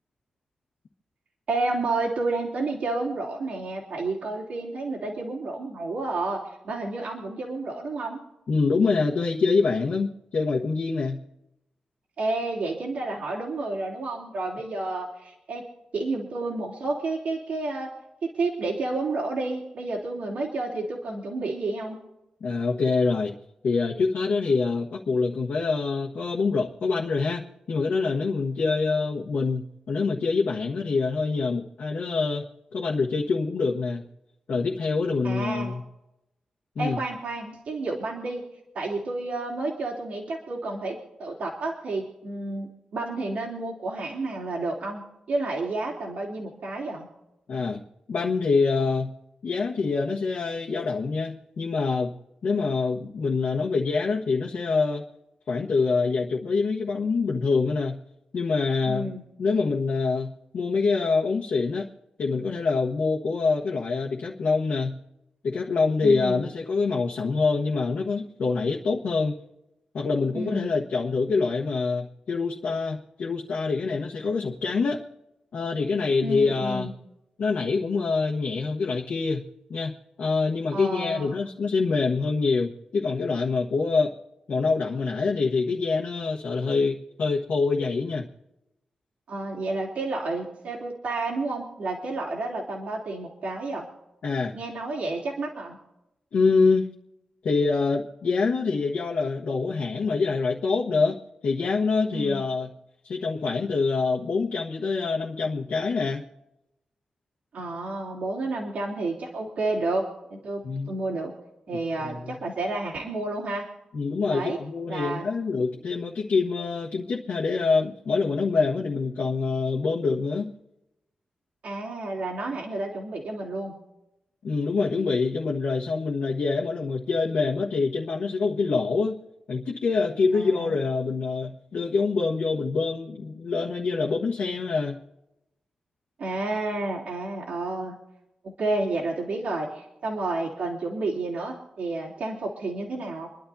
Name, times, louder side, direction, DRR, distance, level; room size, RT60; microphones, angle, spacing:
voice 1, 1.5-8.2 12.2-15.6 15.9-17.9 18.3-22.0 35.2-35.7 36.8-38.4 38.7-47.1 58.9-59.2 66.0-66.4 70.3-70.7 76.2-76.9 80.7-81.3 89.3-93.9 94.5-95.8 102.1-102.4 107.5-111.3 111.7-113.7 114.3-114.6 114.9-115.3 121.6-123.8 130.3-130.8 136.2-138.0 138.4-143.3, right 2 dB, 75° right, -2 dB, 3.2 m, -30 dB
voice 2, 8.5-11.2 22.4-23.3 23.6-32.4 32.7-34.0 34.5-35.8 36.7-37.0 47.5-47.8 48.1-49.1 49.4-52.1 52.4-55.0 55.5-58.0 58.3-59.1 59.4-61.9 62.2-65.0 65.4-69.4 69.9-75.0 75.5-76.9 77.4-79.9 80.2-84.1 84.5-88.3 94.2-94.5 96.3-96.9 97.4-101.2 101.4-102.7 103.0-106.2 110.6-110.9 112.0-112.3 113.9-120.5 124.4-129.1 129.5-135.0, left 4 dB, 70° left, -3 dB, 1.4 m, -25 dB
27.5 x 11.5 x 2.8 m, 0.89 s
wide cardioid pair, 175°, 2 cm